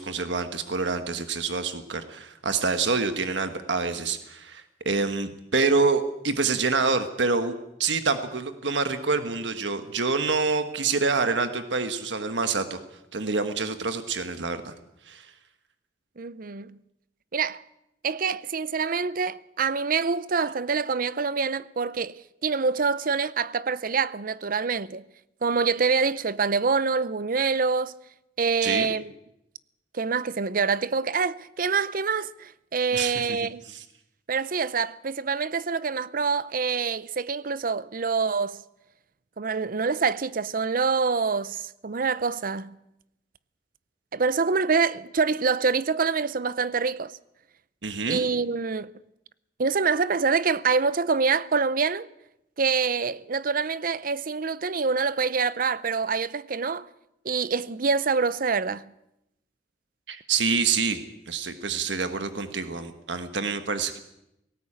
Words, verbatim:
conservantes, colorantes, exceso de azúcar, hasta de sodio tienen al- a veces. Em, pero, y pues es llenador, pero sí, tampoco es lo, lo más rico del mundo. Yo, yo no quisiera dejar en alto el país usando el masato. Tendría muchas otras opciones, la verdad. Ujú. Mira, es que sinceramente a mí me gusta bastante la comida colombiana porque tiene muchas opciones aptas para celíacos, naturalmente. Como yo te había dicho, el pan de bono, los buñuelos, eh, Sí. ¿qué más? Que se me, de ahora estoy como que, "Ah, ¿qué más? ¿Qué más? Eh, pero sí, o sea, principalmente eso es lo que más probado. Eh, sé que incluso los, como no las salchichas, son los, ¿cómo era la cosa? Eh, Pero son como una especie de choriz- los chorizos colombianos son bastante ricos. Y, Ujú. mm, y no sé, me hace pensar de que hay mucha comida colombiana que naturalmente es sin gluten y uno lo puede llegar a probar, pero hay otras que no y es bien sabrosa de verdad. Sí, sí, estoy, pues estoy de acuerdo contigo. A, a mí también me parece.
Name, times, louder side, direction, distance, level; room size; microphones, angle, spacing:
voice 1, 0.0-7.5 7.8-12.8 13.1-14.7 15.1-15.3 28.6-28.9 32.9-33.4 33.7-33.8 47.8-48.3 60.1-64.0, right 4 dB, 90° right, 1.4 m, -27 dB
voice 2, 16.2-16.7 17.3-17.6 18.0-22.1 22.4-25.0 25.4-27.9 28.4-29.1 29.9-33.6 34.3-38.6 39.4-42.8 44.1-47.1 48.1-48.9 49.6-52.1 52.6-56.9 57.2-58.9, right 5 dB, 50° right, 0.7 m, -26 dB
18.0 x 18.0 x 8.8 m
head